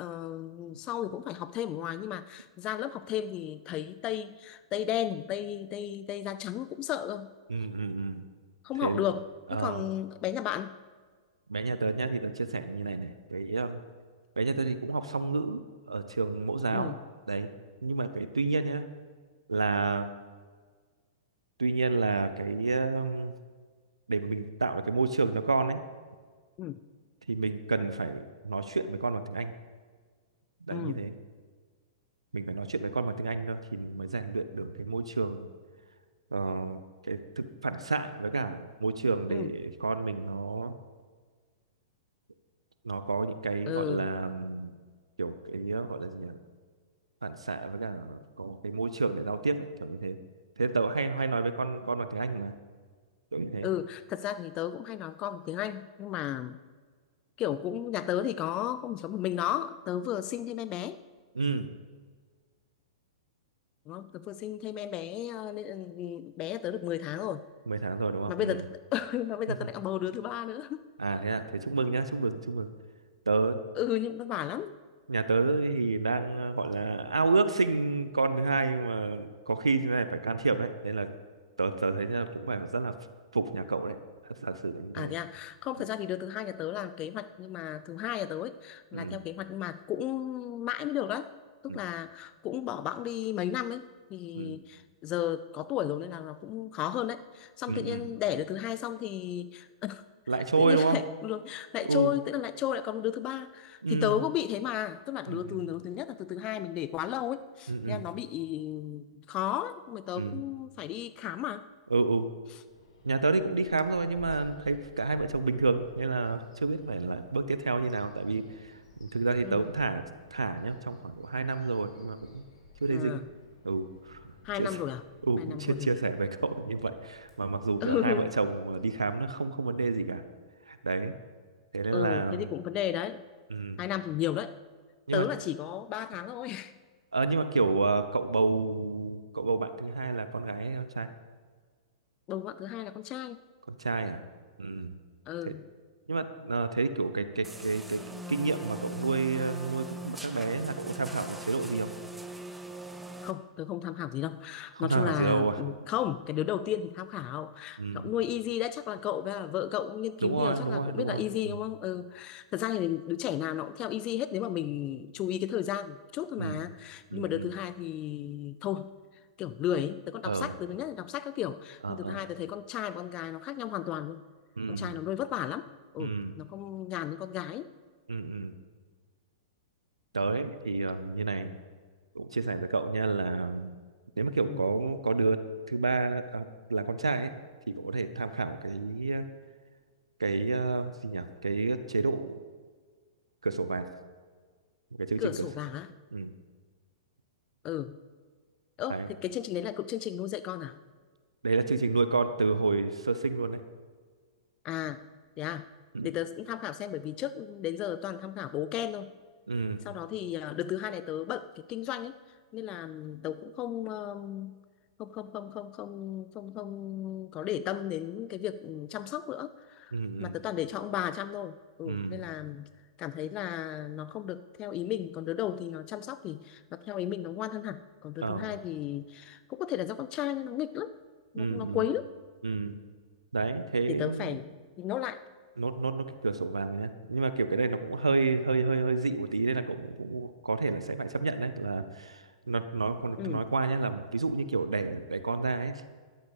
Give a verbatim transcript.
Ờ, sau thì cũng phải học thêm ở ngoài, nhưng mà ra lớp học thêm thì thấy tây tây đen, tây tây tây da trắng cũng sợ cơ, Ừ, ừ, ừ. không học Thế được. Thế ờ, còn bé nhà bạn? bé nhà tớ nhá thì tớ chia sẻ như này này, cái ờ, bé nhà tớ thì cũng học song ngữ ở trường mẫu Ừ. giáo đấy, nhưng mà cái tuy nhiên nhá là tuy nhiên là cái ờ, để mình tạo được cái môi trường cho con ấy Ừ. thì mình cần phải nói chuyện với con bằng tiếng Anh, đấy như Ừ. thế. Mình phải nói chuyện với con bằng tiếng Anh thôi thì mới rèn luyện được cái môi trường, ờ, cái thực phản xạ với cả môi trường Ừ. để con mình nó nó có những cái gọi Ừ. là kiểu cái ờ, gọi là gì nhỉ, phản xạ với cả có cái môi trường để giao tiếp kiểu như thế. Thế tớ hay hay nói với con con bằng tiếng Anh mà, kiểu như thế. Ừ, thật ra thì tớ cũng hay nói con bằng tiếng Anh, nhưng mà kiểu cũng nhà tớ thì có không chỉ có một mình nó, tớ vừa sinh thêm em bé, Ừ, đúng không? Tớ vừa sinh thêm em bé ờ, nên là vì bé nhà tớ được mười tháng rồi, mười tháng rồi đúng mà bây không? giờ mà bây giờ tớ lại có bầu đứa thứ ba nữa. À thế à, thế chúc mừng nhá, chúc mừng chúc mừng. Tớ Ừ, nhưng vất vả lắm. Nhà tớ thì đang ờ, gọi là ao ước sinh con thứ hai, nhưng mà có khi thế này phải can thiệp đấy, nên là tớ tớ thấy là cũng phải rất là phục nhà cậu đấy, thật sự như thế. À thế à? Không, thật ra thì đứa thứ hai nhà tớ là kế hoạch, nhưng mà thứ hai nhà tớ ấy Ừ, là theo kế hoạch, nhưng mà cũng mãi mới được đấy. ừ, Tức là cũng bỏ bẵng đi mấy năm đấy. ừ, Thì giờ có tuổi rồi nên là nó cũng khó hơn đấy. Xong ừ, tự ừ. nhiên đẻ đứa thứ hai xong thì Lại tự trôi nhiên đúng lại không? lại Ừ, trôi, tức là lại trôi lại còn đứa thứ ba. Thì tớ cũng ừ, bị thế mà, tức là ừ, đứa từ đứa thứ nhất là từ thứ hai mình để quá lâu ấy. ừ, Thế ừ, là nó bị khó, mà tớ ừ, cũng phải đi khám mà. ừ, ừ. Nhà tớ thì cũng đi khám rồi, nhưng mà thấy cả hai vợ chồng bình thường, nên là chưa biết phải là bước tiếp theo như nào. Tại vì thực ra thì tớ cũng Ừ. thả thả nhá trong khoảng độ hai năm rồi, nhưng mà cũng chưa thấy gì. À, Ừ, hai chia năm sẻ, rồi à? ừ, Hai năm chia, rồi. chia sẻ với cậu là như vậy. Mà mặc dù là hai vợ Ừ. chồng mà đi khám nó không không vấn đề gì cả, đấy. Thế nên Ừ, thế là thì cũng vấn đề đấy. ừ. Hai năm thì nhiều đấy. nhưng mà Tớ là chỉ có ba tháng thôi. ờ, nhưng mà kiểu ờ, cậu bầu cậu bầu bạn thứ hai là con gái hay con trai? Bầu bạn thứ hai là con trai. Con trai à? Ừ. Thế Ừ. nhưng mà ờ, thế thì kiểu cái cái cái cái kinh nghiệm mà cậu nuôi nuôi các bé là cậu tham khảo chế độ gì không? Không, tớ không tham khảo gì đâu. Không Nói tham chung khảo gì là đâu à? ừ, không, cái đứa đầu tiên thì tham khảo. Ừ. Cậu nuôi easy đã, chắc là cậu với là vợ cậu cũng nghiên cứu Đúng nhiều, rồi, chắc đúng là rồi, cũng biết đúng là rồi, easy đúng đúng rồi. không? Ừ. Thật ra thì đứa trẻ nào nó cũng theo easy hết, nếu mà mình chú ý cái thời gian một chút thôi Ừ. mà. Ừ. Nhưng mà đứa thứ hai thì thôi, kiểu lười ấy. Tớ còn đọc sách, Ờ. tớ thứ nhất là đọc sách các kiểu. Nhưng Ờ. từ thứ hai Ờ. tớ thấy con trai và con gái nó khác nhau hoàn toàn luôn. Ừ. Con trai nó nuôi vất vả lắm. Ừ, Ừ. nó không nhàn như con gái. Ừ. Ừ. Tới thì ờ, như này, cũng chia sẻ với cậu nha, là nếu mà kiểu Ừ. có có đứa thứ ba à, là con trai ấy, thì cậu có thể tham khảo cái cái ờ, gì nhỉ, cái chế độ cửa sổ vàng, một cái chương Cửa trình cửa sổ sổ. vàng á? Ừ. Ừ. Ơ, Đấy, thế cái chương trình đấy là cũng chương trình nuôi dạy con à? đấy là chương trình nuôi con từ hồi sơ sinh luôn đấy. À, thế à? Ừ. Để tớ cũng tham khảo xem, bởi vì trước đến giờ toàn tham khảo bố Ken thôi. Ừ. Sau đó thì à, đợt thứ hai này tớ bận cái kinh doanh ấy, nên là tớ cũng không um, không không không không không không không có để tâm đến cái việc chăm sóc nữa, Ừ. mà tớ toàn để cho ông bà chăm thôi. Ừ, Ừ. nên là cảm thấy là nó không được theo ý mình. Còn đứa đầu thì nó chăm sóc thì nó theo ý mình, nó ngoan hơn hẳn. Còn đứa thứ hai Ờ. thì cũng có thể là do con trai nên nó nghịch lắm, Ừ. nó nó Ừ. quấy lắm. Ừ. Đấy Thì thế, tớ phải thì nốt lại. nốt nốt nốt cái cửa sổ vàng nhé. Nhưng mà kiểu cái này nó cũng hơi hơi hơi hơi dị một tí, nên là cũng, cũng có thể là sẽ phải chấp nhận đấy, là nó nó nói Ừ. qua nhé, là ví dụ như kiểu đẻ đẻ con ra ấy,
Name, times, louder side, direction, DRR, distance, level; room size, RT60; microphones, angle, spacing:
voice 1, 0.0-7.3 8.6-9.2 9.6-10.7 16.7-17.0 26.6-26.8 30.7-31.0 39.3-39.5 43.7-44.1 53.6-56.6 57.4-61.0 63.9-67.5 68.3-70.8 73.8-74.7 84.9-91.3 91.6-100.0 100.6-111.6 119.4-119.6 122.9-123.2 124.4-125.0 125.4-126.0 127.8-128.3 131.9-133.2 133.8-134.5 135.1-136.7 142.3-143.4 145.3-145.6 153.2-168.9 169.4-174.2 174.7-175.7 175.9-177.7 184.5-184.6 195.2-195.9 197.6-197.9 198.8-200.8 204.6-205.0 205.4-205.7 206.0-209.1 209.8-212.2 212.5-214.5 215.0-219.9 220.2-222.7 223.0-230.9 231.3-232.1 233.9-234.4 234.8-235.2 243.2-243.5, left 12 dB, 30° left, 14 dB, 0.5 m, -34 dB
voice 2, 7.5-8.2 8.8-9.0 9.5-9.9 11.5-13.8 14.4-15.6 15.9-17.0 17.3-17.5 17.8-18.9 19.5-20.1 21.6-23.3 24.1-25.8 27.3-29.5 30.7-31.1 32.3-35.5 36.3-40.8 42.8-44.7 45.2-46.4 47.2-50.2 50.6-52.5 53.3-53.7 61.4-61.7 67.7-68.7 69.5-69.6 71.0-72.7 73.3-73.6 75.1-81.1 81.6-82.9 83.3-84.0 84.2-85.1 88.9-89.2 91.7-91.8 94.3-94.6 97.7-98.1 100.3-101.0 101.9-102.1 103.8-104.2 105.3-105.6 107.7-108.0 110.2-110.4 111.9-112.3 113.0-120.0 120.3-122.4 122.8-123.2 123.6-124.2 124.6-124.8 125.2-130.2 130.7-131.1 131.7-132.5 133.5-133.8 135.1-135.3 137.1-141.1 143.7-144.2 144.6-145.0 145.5-145.6 146.1-151.9 154.8-155.6 157.8-158.1 160.2-161.2 166.4-166.6 167.1-167.5 170.2-170.5 171.8-172.2 174.6-175.0 176.0-176.3 178.1-178.5 180.1-181.6 182.1-183.7 184.2-187.3 187.8-189.2 190.2-192.4 193.4-193.9 195.0-195.3 196.1-196.3 198.9-199.1 201.4-203.6 205.9-206.1 209.5-209.8 219.9-220.3 221.8-222.3 228.2-228.5 231.4-231.8 232.4-232.8 233.3-234.4 235.6-245.9, right 3 dB, 80° right, 12 dB, 0.7 m, -30 dB
Bird vocalization bird call bird song, 112.7-129.1, left 4 dB, 65° left, 3.3 m, -56 dB
sound 1, 147.4-153.3, right 1 dB, 5° right, 0.7 m, -42 dB
13.0 x 11.5 x 5.3 m, 1.5 s
figure-of-eight pair, 105°, 3 cm